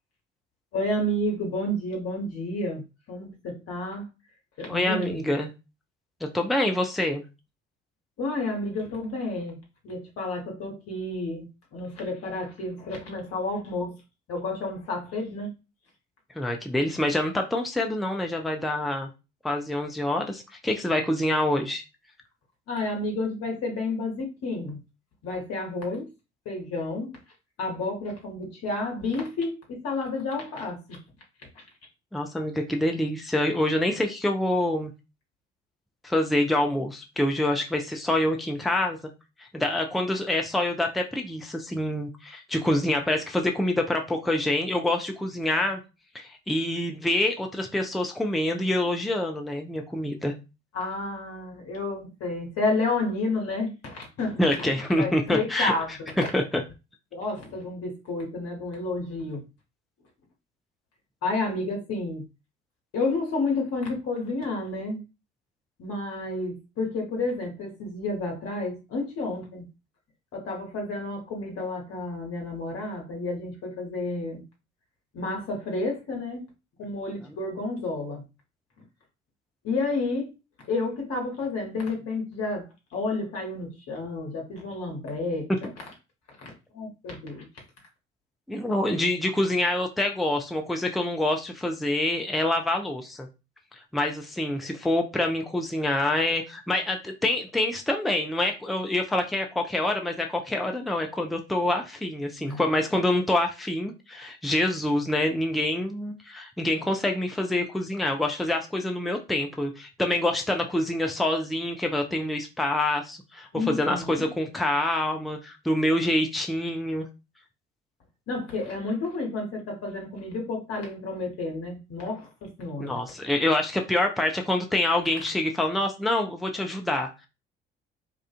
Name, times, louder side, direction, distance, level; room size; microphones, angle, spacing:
voice 1, 0.7-4.1 4.6-5.2 8.2-9.6 9.8-14.0 14.3-15.5 22.7-24.8 25.2-26.1 26.4-27.2 27.6-31.0 31.5-31.6 50.7-56.1 57.1-59.5 61.2-62.2 62.9-65.0 65.8-69.7 70.3-74.5 75.1-76.5 76.8-78.3 79.6-80.4 80.6-85.7 86.4-86.5 86.7-87.5 102.5-102.6 113.5-114.3 118.3-123.0, left 2 dB, 45° left, 0.9 m, -31 dB
voice 2, 4.7-5.5 6.3-7.2 16.4-19.1 19.4-21.8 32.1-34.9 36.0-39.0 39.4-45.8 46.1-50.3 54.4-55.7 56.3-56.6 88.5-93.3 93.7-117.1 122.8-127.3, left 1 dB, ahead, 0.4 m, -26 dB
2.4 x 2.3 x 2.4 m
figure-of-eight pair, 45°, 32 cm